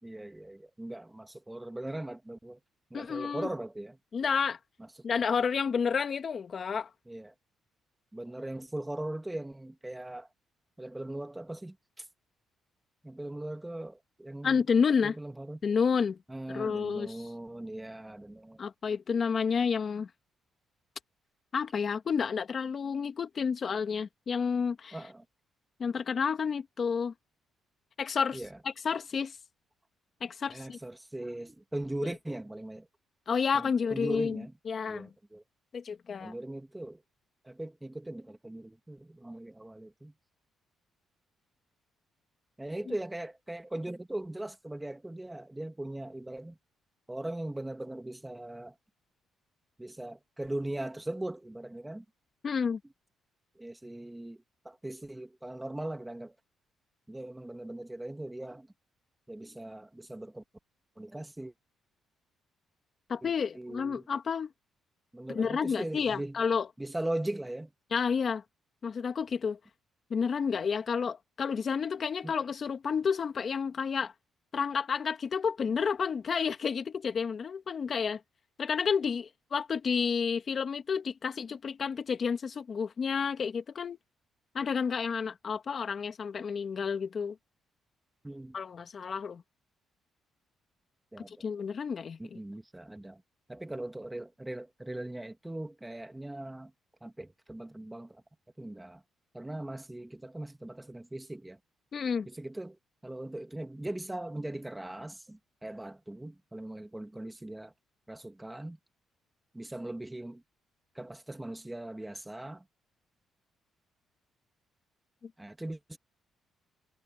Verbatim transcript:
Iya, iya, iya. Enggak masuk horor beneran, Mat. Enggak terlalu horor Mm-mm. berarti ya. Nggak, Masuk. nggak ada horor yang beneran gitu, enggak. Iya. Bener yang full horor itu yang kayak film-film luar tuh apa sih? Yang film luar tuh yang Kan Denun nah, film-film horor. Denun. Ah, Terus Denun, ya, Denun. apa itu namanya yang apa ya? Aku nggak nggak terlalu ngikutin soalnya. Yang Ah, yang terkenal kan itu Exors iya. Exorcist, Exorcist. Exorcist, Conjuring yang paling banyak. Oh ya, Conjuring Conjuring. ya. Ya, Iya, Conjuring. itu juga. Conjuring itu tapi ngikutin deh kalau Conjuring itu yang dari awal itu. Kayaknya itu ya kayak kayak Conjuring itu jelas sebagai aktor dia dia punya ibaratnya orang yang benar-benar bisa bisa ke dunia tersebut ibaratnya kan. Hmm. Ya si praktisi paranormal lah kita anggap. Dia memang benar-benar ceritanya itu dia dia bisa bisa berkomunikasi. Tapi mem- apa Menurut aku beneran itu nggak sih sih ya lebih kalau bisa logik lah ya. ya iya maksud aku gitu beneran nggak ya kalau kalau di sana tuh kayaknya kalau kesurupan tuh sampai yang kayak terangkat-angkat gitu apa bener apa enggak ya kayak gitu kejadian beneran apa enggak ya terkadang kan di waktu di film itu dikasih cuplikan kejadian sesungguhnya kayak gitu kan ada kan kayak yang anak apa orangnya sampai meninggal gitu Hmm. kalau nggak salah loh Ya, kejadian beneran nggak ya kayak gitu? bisa ada. Tapi kalau untuk real, real, realnya itu kayaknya sampai terbang-terbang atau apa itu enggak. Karena masih kita kan masih terbatas dengan fisik ya. Mm-mm. Fisik itu kalau untuk itunya dia bisa menjadi keras kayak batu kalau memang kondisi dia kerasukan bisa melebihi kapasitas manusia biasa. Nah, itu bisa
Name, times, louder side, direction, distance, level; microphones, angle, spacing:
voice 1, 0.0-2.6 2.9-4.0 7.1-7.3 8.1-10.3 10.8-12.1 13.0-14.6 15.0-15.6 16.3-18.6 24.9-25.2 28.3-28.6 30.5-32.9 33.5-34.5 34.9-35.4 36.2-37.0 37.4-40.1 42.6-46.6 47.1-48.7 49.8-52.0 53.6-54.4 54.6-56.4 57.1-58.7 59.3-60.4 61.0-61.5 63.2-64.1 65.1-66.4 66.8-67.7 72.2-72.3 88.2-88.6 91.1-91.3 92.2-93.2 93.5-96.7 97.0-98.2 98.6-99.0 99.3-101.6 102.3-102.8 103.0-107.7 108.1-108.8 109.5-110.4 110.9-112.6 115.4-116.0, right 1 dB, 10° right, 2.2 m, -39 dB
voice 2, 2.9-3.5 4.1-4.6 5.0-6.9 14.4-15.2 15.6-16.2 16.5-17.2 18.6-20.1 21.5-25.0 25.8-27.1 28.0-29.4 30.2-30.8 33.3-35.1 35.7-36.3 42.9-43.0 52.4-52.8 63.1-64.5 65.3-66.7 67.9-68.4 68.8-69.6 70.1-74.1 74.5-78.2 78.6-84.0 84.5-87.4 88.5-89.4 91.4-92.4 101.9-102.3, left 6 dB, 45° left, 2.0 m, -30 dB
cardioid pair, 90°, 0 cm